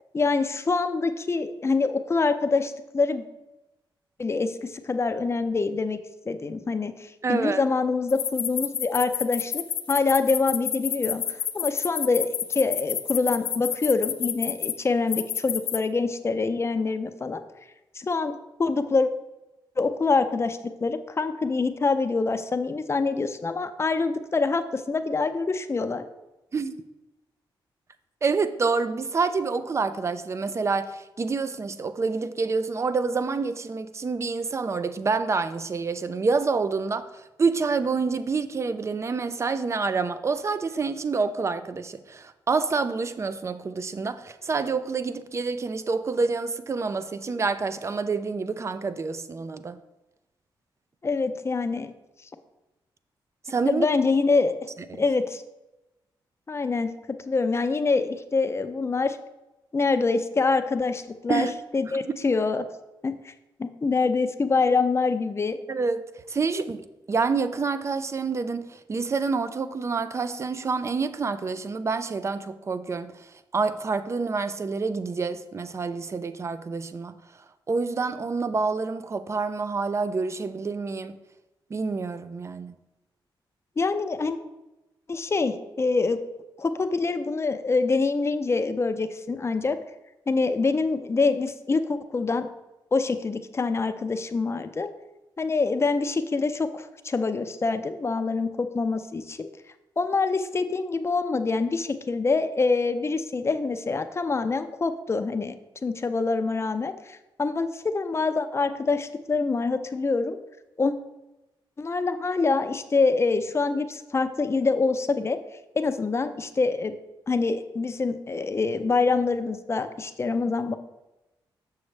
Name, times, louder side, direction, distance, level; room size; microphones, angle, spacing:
voice 1, 0.1-3.2 4.2-6.0 6.3-17.4 17.9-19.1 19.8-26.0 51.0-51.9 53.6-54.5 55.0-55.4 56.5-56.9 57.3-59.2 59.7-61.5 61.7-62.7 63.0-63.3 63.6-65.6 83.8-84.4 85.1-86.2 86.6-89.8 90.3-92.5 92.9-94.9 95.4-99.5 100.0-105.6 105.8-110.4 110.8-110.9 111.8-115.4 115.7-117.0 117.3-120.8, left 4 dB, 30° left, 0.5 m, -25 dB
voice 2, 7.2-7.6 26.5-26.8 28.2-49.8 53.5-53.9 54.9-55.0 61.3-61.5 62.0-62.1 65.7-66.8 67.1-73.1 73.5-77.2 77.7-81.2 81.7-82.7, right 4 dB, 30° right, 0.5 m, -27 dB
sound 1, 8.1-14.7 15.1-15.8, left 10 dB, 85° left, 0.5 m, -28 dB
7.0 x 6.5 x 3.2 m
cardioid pair, 100°, 9 cm